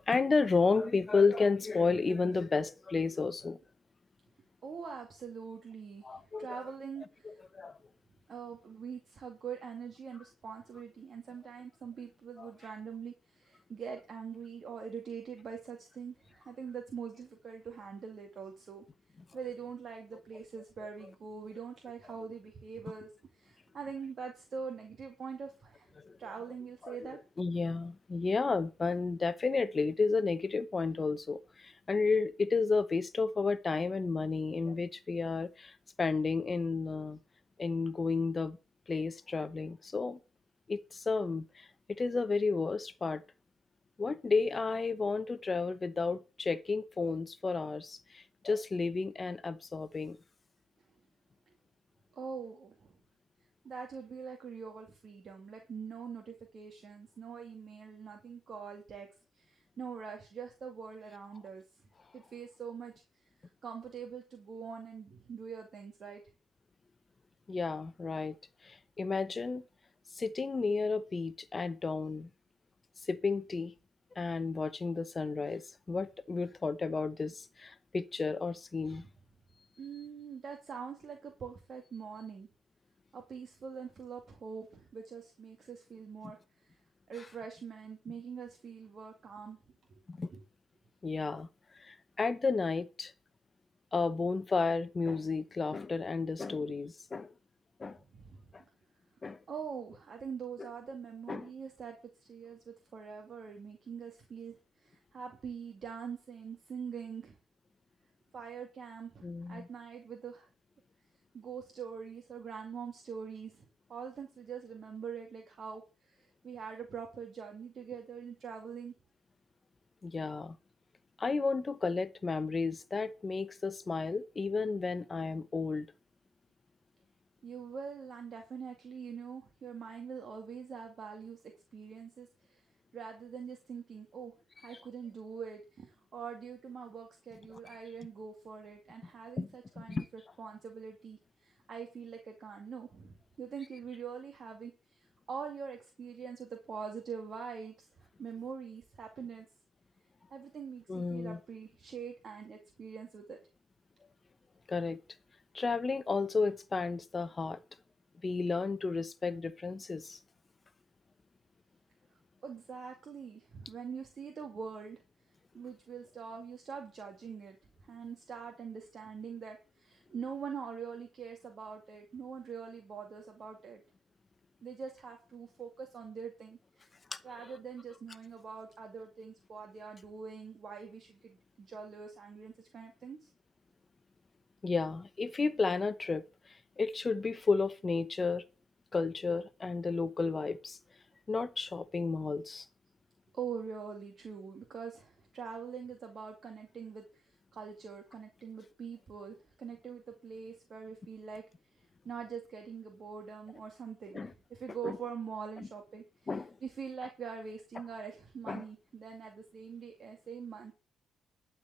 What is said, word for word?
And the wrong people can spoil even the best place also. Oh, absolutely. Traveling uh, meets her good energy and responsibility, and sometimes some people would randomly get angry or irritated by such thing. I think that's most difficult to handle it also, where they don't like the places where we go, we don't like how they behave us. I think that's the negative point of traveling, we'll say that. Yeah, yeah, and definitely it is a negative point also. And it, it is a waste of our time and money in which we are spending in uh, in going the place traveling. So it's um it is a very worst part. One day I want to travel without checking phones for hours, just living and absorbing. Oh, that would be like real freedom, like no notifications, no email, nothing call, text, no rush, just the world around us. It feels so much comfortable to go on and do your things, right? Yeah, right. Imagine sitting near a beach at dawn, sipping tea and watching the sunrise. What you thought about this picture or scene? Mm, that sounds like a perfect morning, a peaceful and full of hope, which just makes us feel more refreshment, making us feel more calm. Yeah. At the night, a bonfire, music, laughter, and the stories. Oh, I think those are the memories that would stay us with forever, making us feel happy, dancing, singing, fire camp at night with the ghost stories or grandmom stories. All things we just remember it, like how we had a proper journey together in traveling. Yeah. I want to collect memories that makes us smile even when I am old. You will, and definitely, you know, your mind will always have values, experiences, rather than just thinking, oh, I couldn't do it, or due to my work schedule, I didn't go for it. And having such kind of responsibility, I feel like I can't. No. You think you'll be really having all your experience with the positive vibes, memories, happiness, everything makes you feel Mm, appreciate and experience with it. correct. Traveling also expands the heart. We learn to respect differences. Exactly. When you see the world, which will stop, you stop judging it and start understanding that no one really cares about it, no one really bothers about it. They just have to focus on their thing rather than just knowing about other things, what they are doing, why we should get jealous, angry, and such kind of things. Yeah, if we plan a trip, it should be full of nature, culture, and the local vibes, not shopping malls. Oh, really true. Because traveling is about connecting with culture, connecting with people, connecting with a place where we feel like not just getting a boredom or something. If we go for a mall and shopping, we feel like we are wasting our money. Then at the same day, uh, same month,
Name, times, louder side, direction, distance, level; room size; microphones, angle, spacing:
voice 1, 0.0-3.6 6.0-6.5 7.2-7.8 12.4-12.5 26.0-26.2 26.8-27.1 27.4-37.2 37.6-38.6 38.9-40.2 40.7-43.2 44.0-50.2 67.5-68.4 68.6-69.6 70.1-72.3 73.1-73.7 74.2-75.6 75.9-79.0 90.1-90.3 91.0-91.5 91.7-93.1 93.9-97.3 97.8-98.0 98.5-98.6 99.2-99.4 101.3-101.5 109.2-109.7 120.0-120.6 121.2-125.9 139.4-139.5 139.8-140.1 150.9-151.4 154.7-155.0 155.5-157.6 158.2-160.2 177.1-177.2 184.6-186.2 186.8-188.4 188.9-190.8 191.3-192.7 204.1-204.3 204.8-205.0 206.3-206.5 208.5-208.6, left 4 dB, 30° left, 0.8 m, -32 dB
voice 2, 4.6-7.4 8.3-18.8 19.3-25.9 26.2-27.2 52.1-52.9 53.6-59.1 59.3-61.9 62.1-62.9 63.4-66.2 78.9-79.0 79.8-82.5 83.1-86.8 87.1-89.6 89.9-90.0 90.3-90.4 96.6-96.7 98.1-98.4 99.5-107.4 108.3-110.5 111.3-118.9 127.4-132.6 132.9-149.5 150.3-153.4 162.4-165.0 165.5-173.8 174.6-176.9 177.2-183.3 193.3-201.4 201.7-210.7, right 6 dB, 50° right, 2.2 m, -44 dB
12.0 x 4.8 x 7.8 m
cardioid pair, 90°, 0 cm